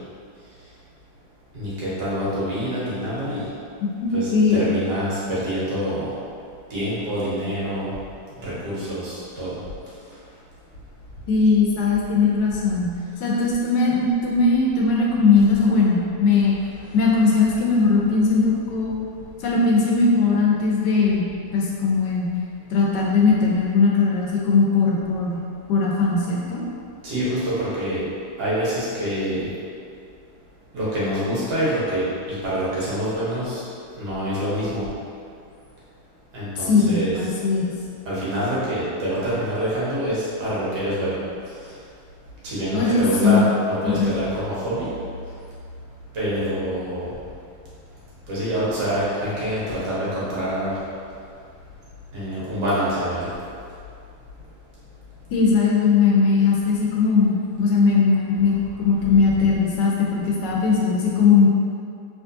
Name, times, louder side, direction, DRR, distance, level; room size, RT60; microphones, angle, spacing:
voice 1, 1.5-3.5 4.1-6.1 6.7-7.9 8.4-9.6 27.0-28.1 28.4-29.5 30.7-33.6 34.0-34.9 36.3-37.3 38.0-41.2 41.5-41.6 42.4-44.9 46.1-47.1 48.3-50.8 52.1-53.3, equal, 70° right, -9 dB, 1.7 m, -26 dB
voice 2, 4.0-4.8 11.3-12.9 13.2-16.5 16.9-19.0 19.4-22.3 22.7-25.4 25.7-26.6 36.6-37.7 42.7-43.4 43.9-44.1 55.3-58.5 58.8-61.5, left 4 dB, 75° left, -3 dB, 1.2 m, -19 dB
3.5 x 2.9 x 2.6 m, 2.4 s
omnidirectional pair, 1.9 m